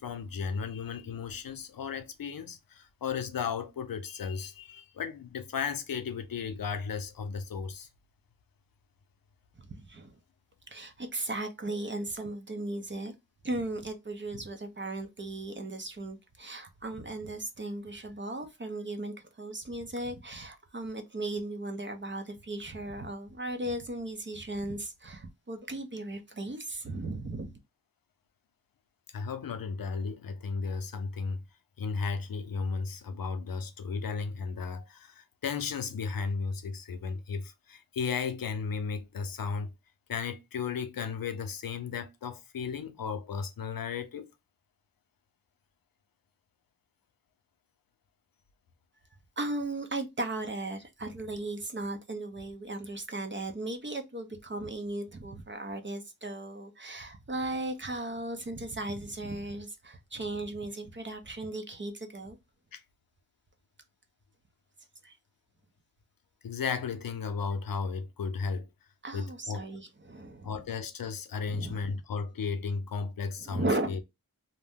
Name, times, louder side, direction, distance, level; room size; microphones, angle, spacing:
voice 1, 0.0-7.9 29.1-31.4 31.8-39.7 40.1-44.3 62.7-62.8 66.4-68.7 69.1-69.7 70.4-74.0, left 5 dB, 70° left, 0.5 m, -34 dB
voice 2, 9.6-10.2 10.7-13.1 13.4-27.5 49.4-62.4 65.0-65.2 69.0-70.5 71.5-71.9 73.4-74.0, right 2 dB, 30° right, 0.5 m, -36 dB
2.6 x 2.1 x 3.4 m
wide cardioid pair, 105°, 36 cm